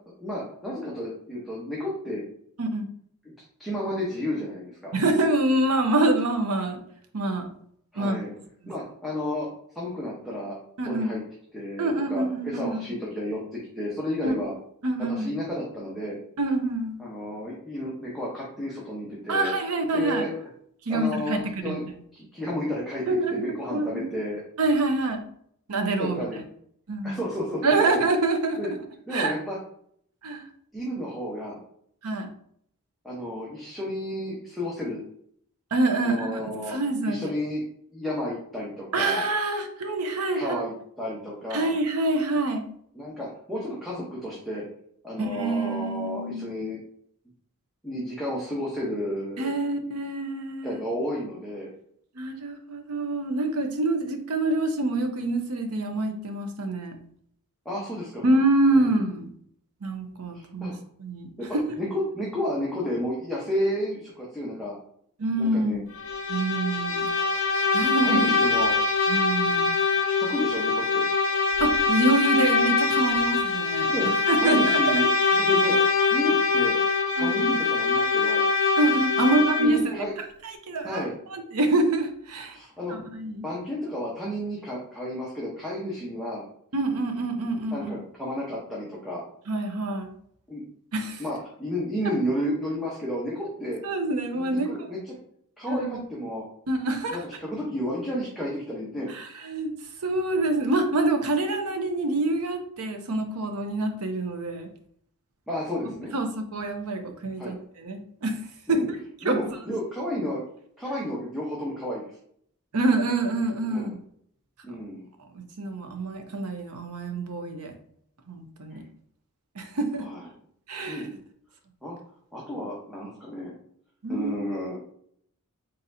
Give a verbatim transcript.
まあ、なぜかというと、猫って、うんうん。き気ままで自由じゃないですか。まあまあまあまあ、まあ、まあ、はい。まあ、あの、寒くなったら戸に入っうんうん。てきてとか、うんうんうん餌を欲しいときは寄ってきて、それ以外は、うんうんうん。私田舎だったので、うんうん。あの、犬、猫は勝手に外に出あ、はて、いはいはいはで、い。気が向いたら帰ってあの、人にくるみたい気気が向いたら帰ってきて、ご飯食べて、はいはいはい。撫でとかで、ろうみたいな。うそうそうそうそうそう。で、ん。でもやっぱ、犬の方が、はい。あの、一緒に過ごせる。うんあうんうん。その、うです一緒よね。に山行ったりとああ、か、はいはいはい。川行ったりとか、はいはいはい。なんか、もうちょっと家族として、あえの、一緒ー、に、に時間を過ごせえる機会ー、が多いので、なるほど。なんかうちの実家の両親もよく犬連れて山行ってましたね。ああ、そうですか。うーん。なんか楽しそうに。やっぱ猫、猫は猫でもう野生色が強いのか、うーん。なんかね、うーん。いや、でも、飼い主でもうーん。楽でしょ、猫って。あ、余裕でめっちゃ変わりますね。で、飼い主、でね、犬って飼う犬とかもいますけど、うんうん、甘噛みですね。噛み犬飼い、たいけど、あはい。ーっていう。あの、かわいい。番犬とかは他人にか飼いますけど、飼い主にはうんうんうんうんなんかうんうん。噛まなかったりとか、はいはい。うん、まあ、犬、犬による、よりますけど、猫って、そうですね。まあ、猫、いくら、めっちゃ可愛がっても、うんうん。なんか引っかくときはいきなり引っかいてきたりね。そうですね。まま、でも彼らなりに理由があって、その行動になっているので、まあ、そうですね。そう、そこをやっぱりこう汲みはい。取ってね、うん。でも、両、共存して。可愛いのは、可愛いのは両方とも可愛いです。うんうんうんうん。うん。うかん。うちのも甘えかなりの甘えん坊いで、ほんとに。はい。うん。あ、あとは、なんですかね。ううん。ーん。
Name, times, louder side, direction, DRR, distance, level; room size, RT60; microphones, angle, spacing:
voice 1, 0.2-2.2 3.6-4.9 7.9-8.3 8.7-9.5 9.7-10.6 10.8-11.2 11.5-14.5 15.1-16.2 17.0-19.5 19.9-20.3 20.9-21.8 22.1-23.0 23.3-24.4 26.0-26.4 27.0-27.9 28.6-28.7 29.1-29.6 30.7-31.6 33.0-35.0 36.0-36.7 37.0-37.6 37.9-39.2 40.4-41.7 42.9-44.6 45.0-46.8 47.8-49.6 50.6-51.7 57.6-58.2 58.7-58.9 60.3-60.7 61.4-64.7 65.4-65.8 68.0-68.7 70.0-71.0 73.9-74.1 74.4-75.1 75.3-75.8 76.1-76.8 77.1-78.4 79.2-80.1 80.8-81.1 82.5-82.9 83.4-86.4 87.7-89.2 90.5-90.6 91.2-93.8 94.3-95.1 95.6-96.4 97.1-99.1 105.5-106.1 107.4-107.6 108.7-108.9 109.2-110.4 110.8-112.0 113.7-113.9 114.6-115.1 120.0-120.3 120.9-121.2 121.8-122.0 122.3-123.5 124.1-124.8, equal, ahead, -6 dB, 0.9 m, -32 dB
voice 2, 4.9-6.8 7.1-7.5 8.0-8.3 10.8-11.1 11.8-12.8 14.2-14.4 14.8-15.3 16.4-17.0 19.3-20.2 20.9-21.8 23.1-23.4 23.7-24.1 24.6-25.2 25.7-26.2 26.9-27.2 27.6-28.7 29.1-29.3 30.2-30.4 32.0-32.3 35.7-36.4 36.7-37.1 38.9-40.6 41.5-42.6 45.2-46.5 49.4-50.8 52.2-56.9 58.2-59.3 59.8-60.7 61.0-61.3 61.5-61.6 65.2-65.8 66.3-67.1 67.7-68.3 69.1-69.7 71.6-73.9 74.3-75.0 77.2-77.6 78.8-80.0 80.4-81.1 81.3-82.6 82.9-83.4 86.7-88.0 89.5-90.1 90.9-91.2 93.8-94.9 95.7-96.0 96.7-97.2 99.1-99.7 100.0-104.7 106.1-108.4 108.7-108.8 109.2-109.4 112.7-114.0 115.3-117.7 118.3-118.8 119.6-120.1 120.7-121.1 124.0-124.4, right 2 dB, 75° right, 6 dB, 0.7 m, -26 dB
Bowed string instrument, 65.9-79.8, left 4 dB, 60° left, 0.7 m, -23 dB
4.1 x 3.8 x 2.7 m, 0.65 s
head